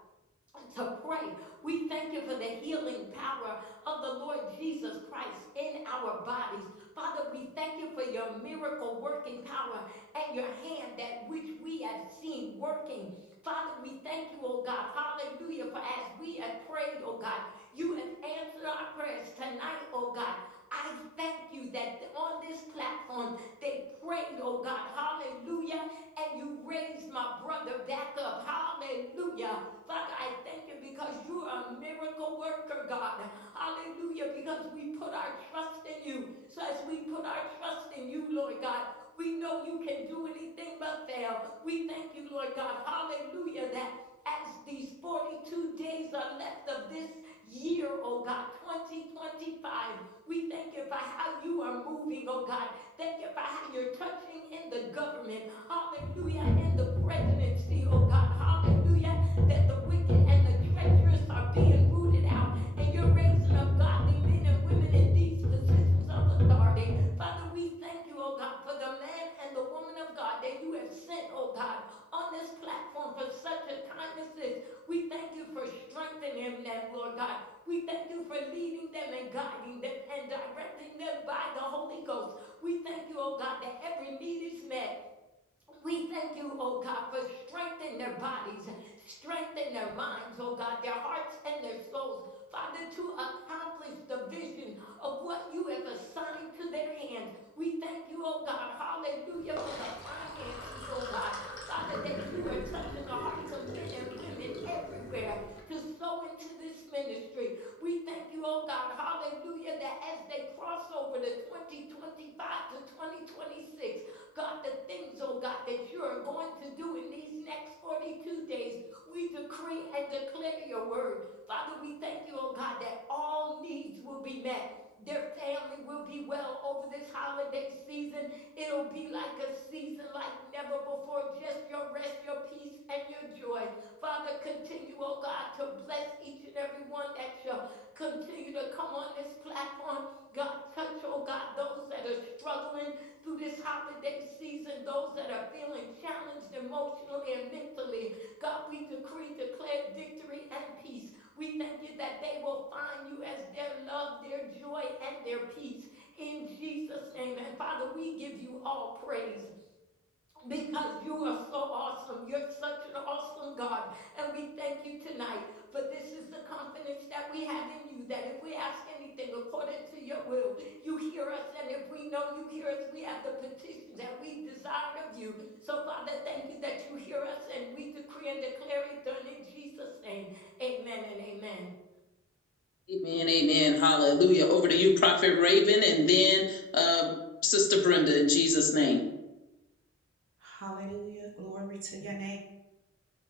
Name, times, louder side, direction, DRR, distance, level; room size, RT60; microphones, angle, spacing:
voice 1, 0.5-29.6 29.9-38.8 39.1-43.9 44.2-50.0 50.3-77.4 77.7-84.9 85.7-92.2 92.5-97.3 97.6-101.4 101.7-105.4 105.7-121.2 121.5-124.6 125.0-140.0 140.3-159.4 160.3-181.7, left 1 dB, 5° right, -4 dB, 0.6 m, -39 dB
sound 1, 56.0-67.0, left 1 dB, 35° right, 0.9 m, -25 dB
Sink (filling or washing), 99.3-105.6, equal, 65° left, 0.7 m, -42 dB
voice 2, 182.9-187.1 187.4-189.0, left 3 dB, 45° left, 3 dB, 0.3 m, -24 dB
voice 3, 190.4-192.4, right 2 dB, 65° right, -1 dB, 0.5 m, -40 dB
2.1 x 2.1 x 3.6 m, 0.98 s
head